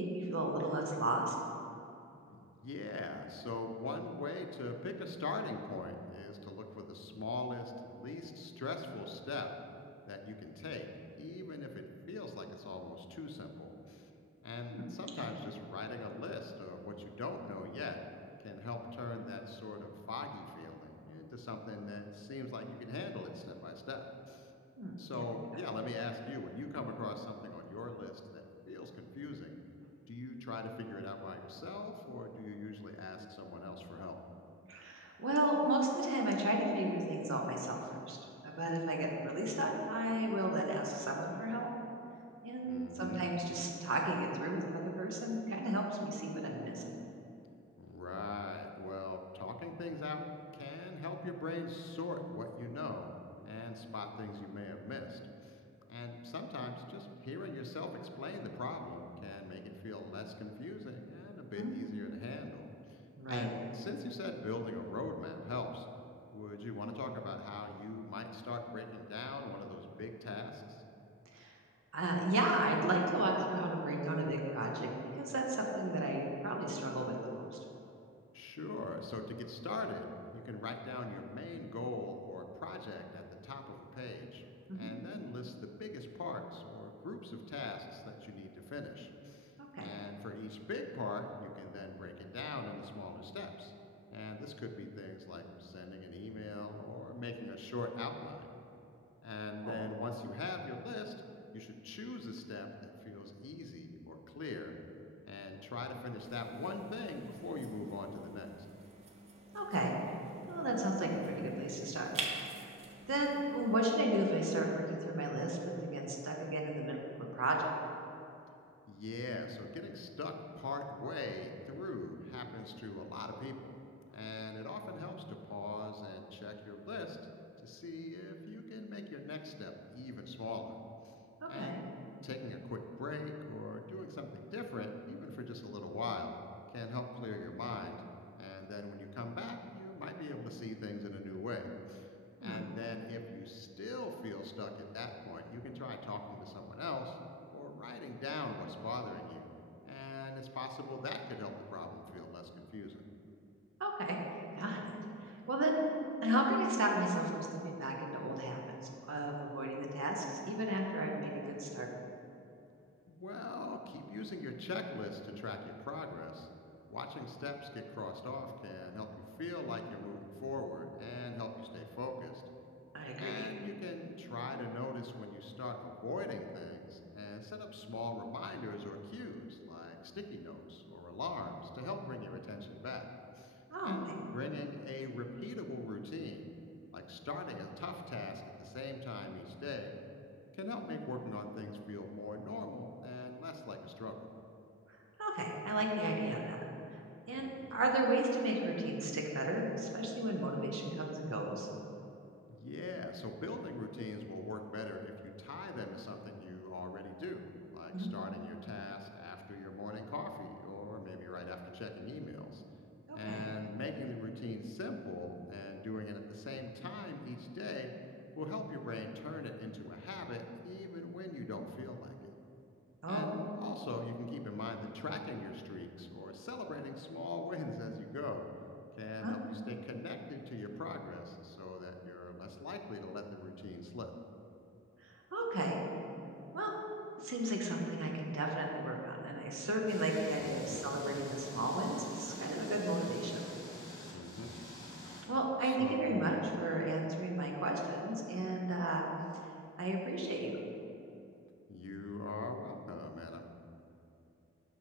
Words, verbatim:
You feel a little less lost? Yeah, so one way to pick a starting point is to look for the smallest, least stressful step that you can take, even if it feels like it's almost too simple. And sometimes just writing a list of what you don't know yet can help turn that sort of foggy feeling into something that seems like you can handle it step by step. Hmm, yeah, So, yeah, let me ask you, when you come across something on your list that feels confusing, do you try to figure it out by yourself or do you usually ask someone else for help? Well, most of the time I try to figure things out myself first. uh, But if I get really stuck, I will then ask someone for help. And Hmm. sometimes just talking it through with another person kind of helps me see what I'm missing. Right. Well, talking things out can help your brain sort what you know and spot things you may have missed. And sometimes just hearing yourself explain the problem can make it feel less confusing and a bit Mhm. easier to handle. Right. And since you said building a roadmap helps, would you want to talk about how you might start breaking down one of those big tasks? Uh, yeah, I'd like to walk through how to break down a big project because that's something that I probably struggle with the most. Sure. So to get started, you can write down your main goal or project at the top of a page Hmm. and then list the biggest parts or groups of tasks that you need to finish. Okay. And for each big part, you can then break it down into smaller steps. And this could be things like sending an email or making a short outline. And Oh, then once you have your list, you should choose a step that feels easy or clear and try to finish that one thing before you move on to the next. okay. Well, that sounds like a pretty good place to start. Then, what should I do if I start working through my list but then get stuck again in the middle of a project? Yeah, so getting stuck part way through happens to a lot of people. And it often helps to pause and check your list to see if you can make your next step even smaller. Okay. And taking a quick break or doing something different, even for just a little while, can help clear your mind. And then when you come back, you might be able to see things in a new way. Hmm. And then if you still feel stuck at that point, you can try talking to someone else or writing down what's bothering you. And it's possible that could help the problem feel less confusing. Okay. Got it. Well, then, how can I stop myself from slipping back into old habits of avoiding the tasks even after I've made a good start? Well, keep using your checklist to track your progress. Watching steps get crossed off can help you feel like you're moving forward and help you stay focused. I agree. And you can try to notice when you start avoiding things and set up small reminders or cues like sticky notes or alarms to help bring your attention back. Oh, And okay. bringing a repeatable routine, like starting a tough task at the same time each day, can help make working on things feel more normal and less like a struggle. Okay. I like the idea of that. And are there ways to make routines stick better, especially when motivation comes and goes? Yeah, so building routines will work better if you tie them to something you already do, like Mhm. starting your task after your morning coffee or maybe right after checking emails. Okay. And making the routine simple and doing it at the same time each day will help your brain turn it into a habit even when you don't feel like it. Oh, And also, you can keep in mind that tracking your streaks or celebrating small wins as you go can help you stay okay. connected to your progress so that you're less likely to let the routine slip. Okay. Well, it seems like something I can definitely work on. And I certainly like the idea of celebrating the small wins. It's kind of a good motivation. Hmm. Well, I thank you very So, much for answering my questions. And uh, I appreciate you. you are welcome, Adam.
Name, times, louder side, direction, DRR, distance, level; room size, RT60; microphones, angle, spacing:
voice 1, 0.0-1.3 14.7-14.9 15.2-15.3 24.8-25.2 25.5-25.6 34.7-37.8 38.1-38.2 38.4-41.7 42.4-46.8 61.6-61.7 63.2-63.5 71.3-71.5 71.9-74.9 75.2-77.5 84.7-84.9 89.6-89.9 99.6-99.8 109.5-109.9 110.5-112.1 113.1-117.7 131.4-131.8 142.4-142.6 153.8-154.2 154.5-154.9 155.5-155.8 156.2-158.6 159.1-161.9 172.9-173.5 183.7-184.2 195.2-196.6 197.3-201.7 207.9-208.1 213.1-213.5 223.0-223.3 229.2-229.3 235.0-235.8 236.5-236.7 237.2-243.4 245.3-249.0 249.8-250.6, right 1 dB, 85° right, 2 dB, 0.9 m, -34 dB
voice 2, 2.3-9.5 10.1-10.9 11.2-14.1 14.4-18.0 18.4-24.5 25.0-29.5 30.1-34.2 42.6-43.2 47.8-50.2 50.5-53.1 53.4-55.6 55.9-63.0 63.3-65.9 66.3-70.8 78.3-84.4 84.7-89.5 89.8-93.7 94.1-98.5 99.2-101.1 101.5-104.7 105.2-108.5 118.9-123.7 124.1-127.2 127.6-130.7 131.0-131.1 131.5-132.0 132.2-136.3 136.7-138.0 138.4-142.1 142.4-147.2 147.5-149.5 149.8-153.0 163.1-166.5 166.9-169.1 169.4-172.4 173.2-183.1 183.4-186.5 186.9-189.9 190.5-194.2 197.4-197.7 202.5-212.6 213.1-217.9 218.4-222.2 223.1-228.5 229.0-234.1 240.4-240.9 244.1-244.6 245.6-246.1 251.7-253.5, left 3 dB, 80° left, 7 dB, 0.5 m, -42 dB
sound 1, 106.2-113.9, right 3 dB, 30° right, 0.5 m, -47 dB
sound 2, 239.9-245.2, left 1 dB, 20° left, 1.2 m, -48 dB
6.0 x 5.3 x 4.9 m, 2.7 s
head